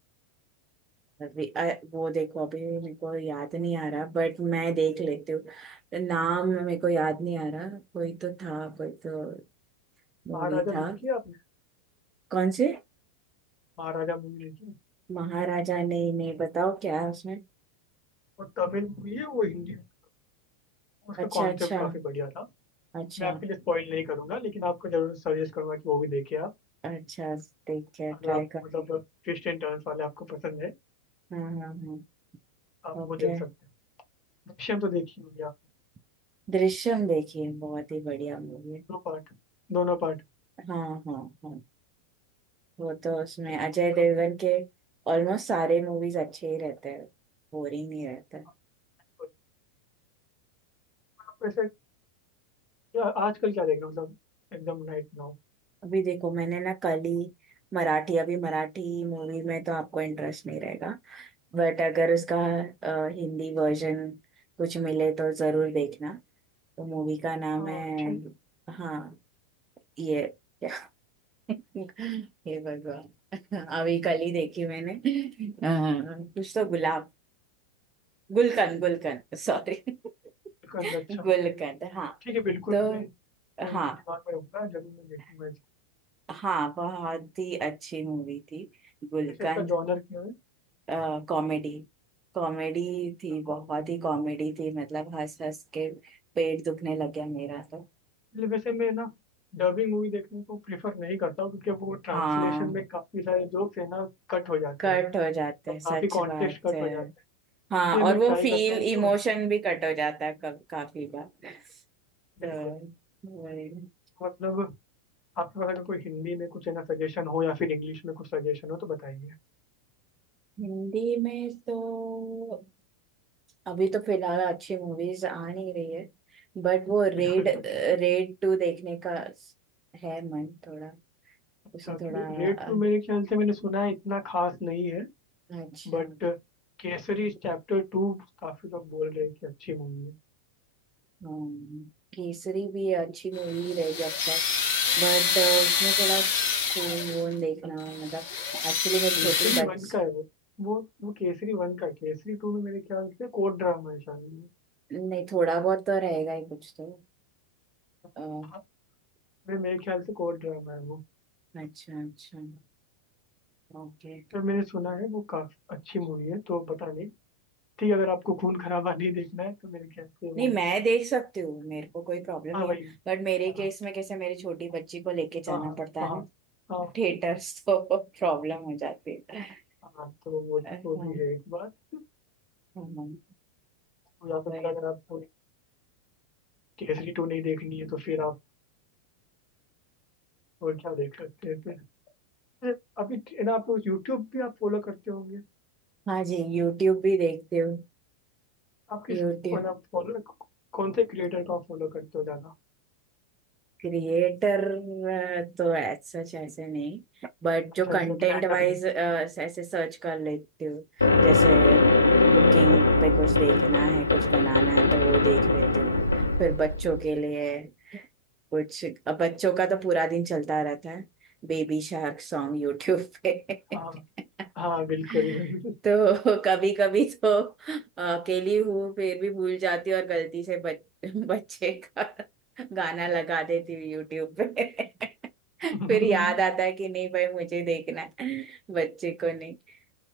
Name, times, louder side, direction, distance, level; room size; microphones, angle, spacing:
voice 1, 1.2-9.4 10.3-11.0 12.3-12.8 15.1-17.4 21.2-22.0 22.9-23.4 26.8-28.5 31.3-32.0 32.9-33.5 36.5-38.8 40.6-41.6 42.8-44.7 45.1-47.1 47.5-48.5 55.8-57.3 57.7-64.2 64.6-66.2 66.8-68.3 68.7-69.2 70.0-70.3 70.6-70.9 71.5-77.1 78.3-80.0 80.8-82.2 82.7-83.1 83.6-84.0 86.3-88.7 89.1-89.7 90.9-91.8 92.3-97.9 102.1-102.8 104.8-107.1 107.7-111.6 112.4-112.9 113.2-113.9 120.6-122.6 123.7-126.1 126.6-129.5 130.0-130.9 131.7-132.8 135.5-136.1 141.2-144.5 145.0-146.3 146.8-149.9 154.9-157.0 158.2-158.5 161.5-162.6 163.7-164.2 170.4-172.8 173.1-176.3 176.9-179.6 180.6-181.2 182.8-183.2 184.5-184.8 196.1-197.8 199.1-199.6 203.8-207.0 207.4-211.8 212.3-218.1 218.5-221.1 221.4-223.6 224.4-224.5 225.1-225.4 225.8-232.1 232.6-235.1 235.6-239.6, right 5 dB, 20° right, 0.4 m, -29 dB
voice 2, 10.3-11.3 13.8-14.7 18.4-19.8 21.0-22.5 23.2-26.5 28.2-30.7 32.8-33.5 34.6-35.5 38.9-39.2 39.7-40.2 51.4-51.7 52.9-54.1 54.5-55.3 67.6-68.2 80.7-81.3 82.2-83.0 83.6-83.8 84.1-85.5 89.4-90.3 93.5-93.9 98.3-99.1 99.5-105.0 105.8-107.1 107.9-109.1 112.6-112.7 114.2-114.7 115.4-119.3 127.2-127.6 131.8-135.1 135.8-136.3 136.8-140.1 149.1-150.2 150.6-154.5 158.5-158.6 159.5-161.0 164.3-167.1 167.8-170.6 172.5-172.9 173.6-173.7 175.5-176.2 176.7-176.9 179.9-181.7 184.2-185.2 186.8-188.4 190.6-191.8 192.6-195.4 198.9-199.2 199.5-200.2 200.7-202.5 207.9-208.8 223.7-223.9 224.6-225.7 235.7-236.4, left 4 dB, 30° left, 1.1 m, -31 dB
sound 1, 143.4-147.3 147.8-149.6, left 6 dB, 55° left, 0.7 m, -26 dB
sound 2, 211.0-217.1, left 2 dB, 80° left, 0.3 m, -20 dB
2.7 x 2.0 x 2.2 m
figure-of-eight pair, 90°, 0 cm